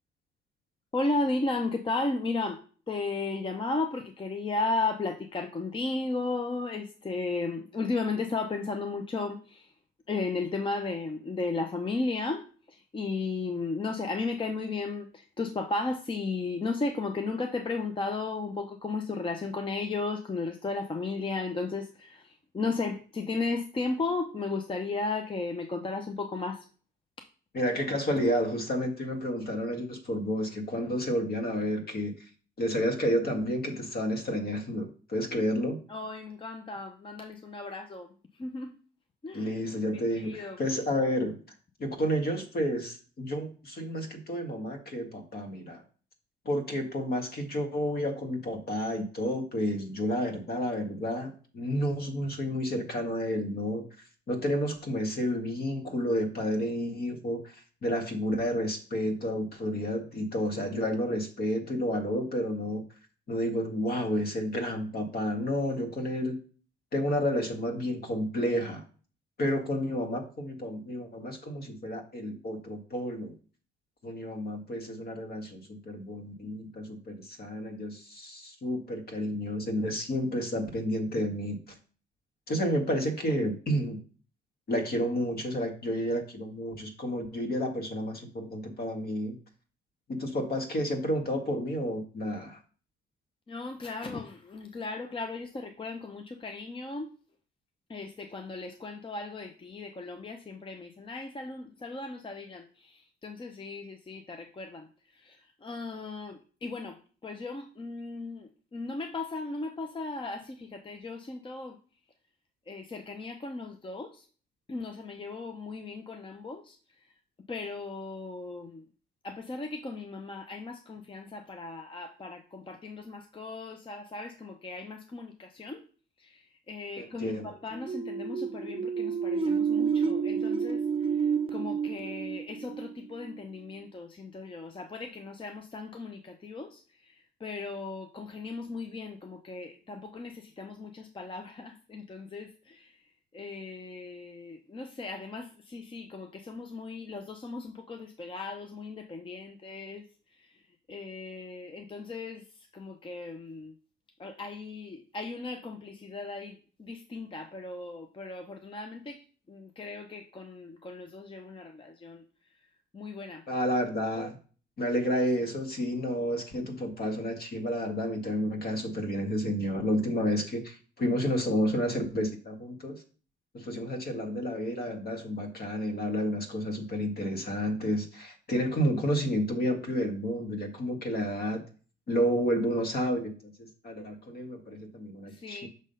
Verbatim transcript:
Hola Dylan, ¿qué tal? Mira, te llamaba porque quería platicar contigo. Este, últimamente estaba pensando mucho en el tema de, de la familia y no sé, a mí me caen muy bien tus papás y no sé, como que nunca te he preguntado un poco cómo es tu relación con ellos, con el resto de la familia. Entonces, no sé, si tienes tiempo, me gustaría que me contaras un poco más. Mira qué casualidad, justamente me preguntaron ellos por vos, que cuándo se volvían a ver, que les habías caído tan bien que te estaban extrañando. ¿Puedes creerlo? Ay, me encanta. Mándales un abrazo. Listo, ya te Bien digo. querido. Pues a ver, yo con ellos, pues yo soy más que todo de mamá que de papá, mira. Porque por más que yo viva con mi papá y todo, pues yo la verdad, la verdad, no, no soy muy cercano a él, no, no tenemos como ese vínculo de padre e hijo, de la figura de respeto, autoridad y todo, o sea, yo a él lo respeto y lo valoro, pero no, no digo, wow, es el gran papá, no, yo con él tengo una relación más bien compleja, pero con mi mamá, con mi, pa- mi mamá es como si fuera el otro polo. Con mi mamá, pues es una relación súper bonita, súper sana, ella es súper cariñosa, ella siempre está pendiente de mí. Entonces a mí me parece que la quiero mucho, o sea, la- yo a ella la quiero mucho, es como yo diría la persona más importante para mí. ¿Y tus papás que se han preguntado por mí o nada? No, claro, claro, claro, ellos te recuerdan con mucho cariño. Este, cuando les cuento algo de ti, de Colombia, siempre me dicen, ay, salud, salúdanos a Dylan. Entonces, sí, sí, sí, te recuerdan. Ah, y bueno, pues yo, mm, no me pasa, no me pasa así, fíjate, yo siento eh, cercanía con los dos, no sé, me llevo muy bien con ambos, pero a pesar de que con mi mamá hay más confianza para, a- para compartirnos más cosas, ¿sabes? Como que hay más comunicación. Eh, con mi Entiendo. papá nos entendemos súper bien porque nos parecemos mucho, entonces como que es otro tipo de entendimiento, siento yo. O sea, puede que no seamos tan comunicativos, pero congeniamos muy bien, como que tampoco necesitamos muchas palabras, entonces eh, no sé, además, sí, sí, como que somos muy, los dos somos un poco despegados, muy independientes. Eh, entonces, como que mm, hay, hay una complicidad ahí distinta, pero, pero afortunadamente mm, creo que con, con los dos llevo una relación muy buena. Ah, la verdad, me alegra eso. Sí, no, es que tu papá es una chimba, la verdad. A mí también me cae súper bien ese señor. La última vez que fuimos y nos tomamos una cervecita juntos, nos pusimos a charlar de la vida y la verdad es un bacán. Él habla de unas cosas súper interesantes. Tiene como un conocimiento muy amplio del mundo, ya como que la edad lo vuelve uno sabio. Entonces, hablar con él me parece también una Sí, chimba.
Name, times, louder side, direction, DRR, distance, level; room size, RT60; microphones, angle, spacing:
voice 1, 0.9-2.6 2.9-9.7 10.1-26.7 35.9-38.8 39.2-39.5 39.9-40.6 93.5-97.1 97.9-111.8 112.7-114.3 114.7-117.1 117.5-118.9 119.2-125.8 126.2-150.0 150.3-150.6 150.9-153.7 154.2-159.2 159.5-162.3 162.9-163.4 185.3-185.7, left 3 dB, 25° left, 5 dB, 0.7 m, -35 dB
voice 2, 27.5-32.3 32.6-35.8 39.3-41.4 41.8-45.8 46.5-62.8 63.3-66.4 66.9-68.8 69.4-73.4 74.0-81.6 82.5-84.0 84.7-89.4 90.1-92.6 127.0-127.6 163.5-164.4 164.8-173.0 173.5-181.6 182.1-185.7, equal, 50° left, 4 dB, 1.7 m, -30 dB
sound 1, 127.7-133.4, right 6 dB, 25° right, 0.7 m, -30 dB
6.3 x 3.6 x 5.5 m, 0.40 s
cardioid pair, 90°, 20 cm